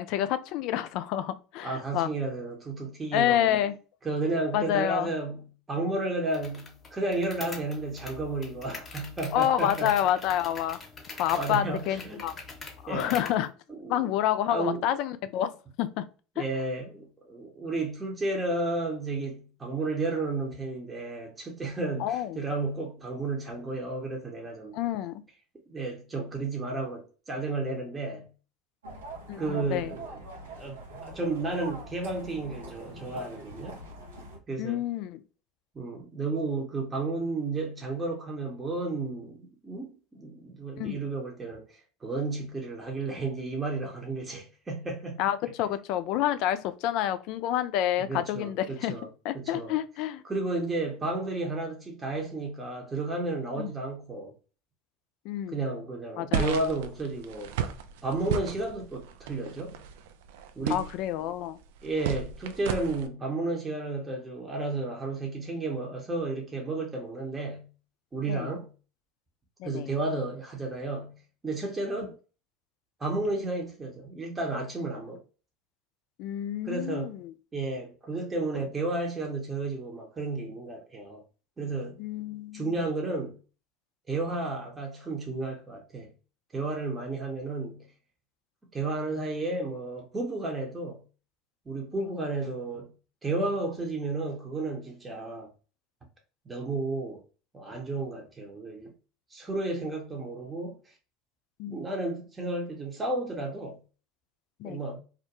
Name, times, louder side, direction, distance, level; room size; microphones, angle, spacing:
voice 1, 0.0-2.1 3.1-3.8 4.5-5.1 9.3-10.8 11.2-12.4 12.8-13.5 13.9-15.5 15.8-16.1 16.4-16.5 22.0-22.4 24.7-25.2 29.3-30.0 34.6-35.2 40.7-41.1 45.2-49.0 49.2-50.2 53.6-53.7 55.2-55.6 56.2-56.6 60.7-61.6 68.3-68.5 69.6-69.9 72.0-72.1 76.2-77.3 82.0-82.8 91.9-92.1 101.6-101.8 104.6-104.8, left 11 dB, 60° left, 0.3 m, -29 dB
voice 2, 1.6-3.6 4.0-5.4 5.7-9.9 11.3-12.2 12.9-13.1 13.7-14.0 14.5-14.8 16.4-24.8 25.7-28.3 29.4-30.1 30.5-33.8 34.5-34.8 35.7-45.2 48.1-49.1 49.3-49.7 50.3-54.3 55.5-57.5 58.0-59.8 60.6-60.9 61.8-67.7 68.1-68.7 69.6-71.1 71.4-72.2 73.0-75.2 76.6-77.2 77.5-81.2 81.6-82.0 82.5-83.4 84.1-86.1 86.5-87.8 88.7-91.0 91.7-92.9 93.2-95.5 96.5-97.2 97.5-98.9 99.3-100.9 101.7-103.8 104.6-105.0, right 2 dB, 20° right, 0.8 m, -32 dB
sound 1, 6.3-13.4, left 3 dB, 30° left, 0.8 m, -44 dB
sound 2, 28.8-34.4, right 2 dB, 85° right, 0.8 m, -43 dB
sound 3, 56.3-63.1, right 8 dB, 70° right, 0.3 m, -35 dB
2.4 x 2.1 x 2.9 m
hypercardioid pair, 75°, 0 cm